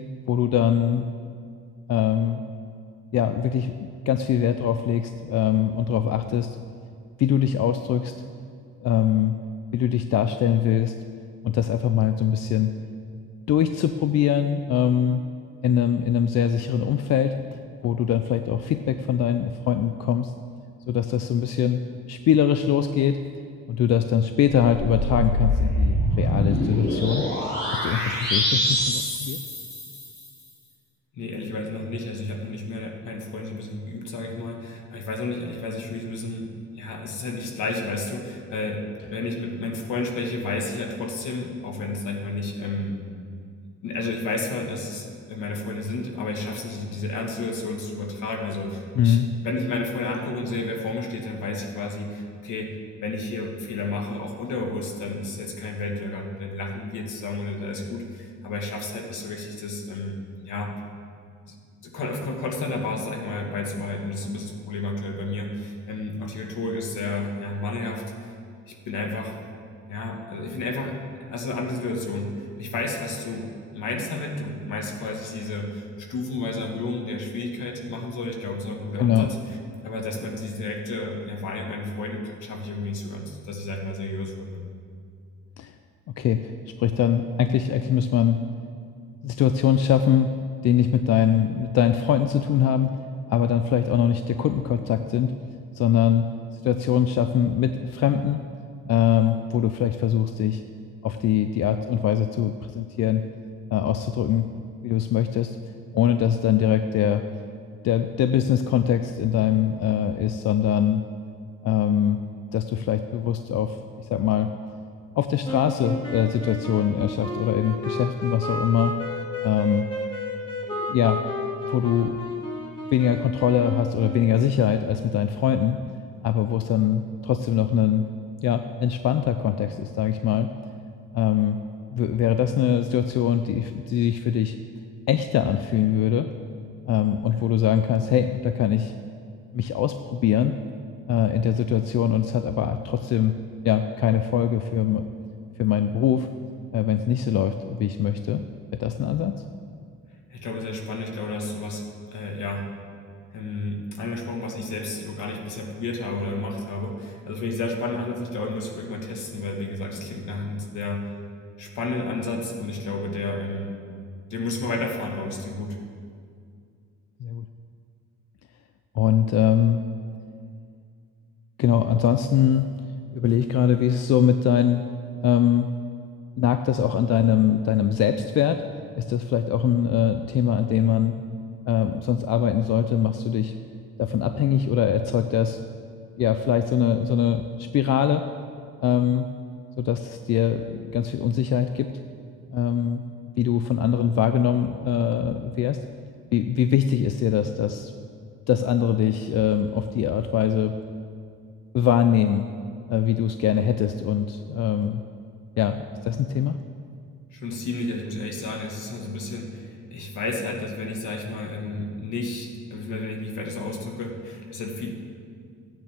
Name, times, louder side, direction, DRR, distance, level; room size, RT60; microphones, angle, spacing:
voice 1, 0.3-1.1 1.9-2.4 3.1-6.6 7.2-8.1 8.8-9.3 9.7-10.9 11.4-12.7 13.5-15.2 15.6-20.3 20.9-21.8 22.1-23.2 23.7-27.2 27.8-29.4 49.0-49.3 79.0-79.3 85.6-85.7 86.2-86.5 86.8-88.4 89.2-90.3 90.6-92.9 93.3-95.3 95.7-96.3 96.5-98.4 98.9-100.6 101.0-103.2 103.7-104.5 104.8-105.6 105.9-107.2 107.8-111.0 111.6-112.2 112.5-114.5 115.2-119.0 119.4-119.8 120.9-121.2 121.6-122.2 122.9-125.8 126.2-128.0 128.4-130.5 131.1-131.6 131.9-134.5 135.1-136.3 136.9-138.9 139.5-140.5 141.1-143.3 143.6-145.1 145.6-146.3 146.7-148.4 148.8-149.3 167.2-167.5 168.9-169.8 171.6-172.7 173.1-174.8 175.2-175.7 176.4-178.6 179.0-181.2 181.7-183.5 184.0-185.6 186.2-188.2 188.8-189.3 189.8-191.9 192.5-193.0 193.4-195.8 196.3-197.9 198.5-200.8 201.7-202.5 202.9-205.0 205.6-206.6, left 10 dB, 60° left, 9 dB, 0.5 m, -22 dB
Fairy Wonderland, 24.5-30.3, left 1 dB, 35° left, 3.0 m, -25 dB
voice 2, 31.1-36.5 36.7-38.8 39.1-42.9 43.8-52.7 53.0-60.2 60.4-60.7 61.5-61.6 61.8-68.3 68.7-69.4 69.9-71.0 71.3-73.5 73.7-79.6 79.8-84.6 150.3-151.8 152.1-152.7 153.3-161.0 161.6-163.8 164.3-165.8 207.3-214.9, left 2 dB, 80° left, 2 dB, 1.6 m, -31 dB
sound 1, 115.4-124.6, left 1 dB, 15° left, 2.3 m, -32 dB
16.5 x 8.9 x 3.5 m, 2.2 s
cardioid pair, 90°, 30 cm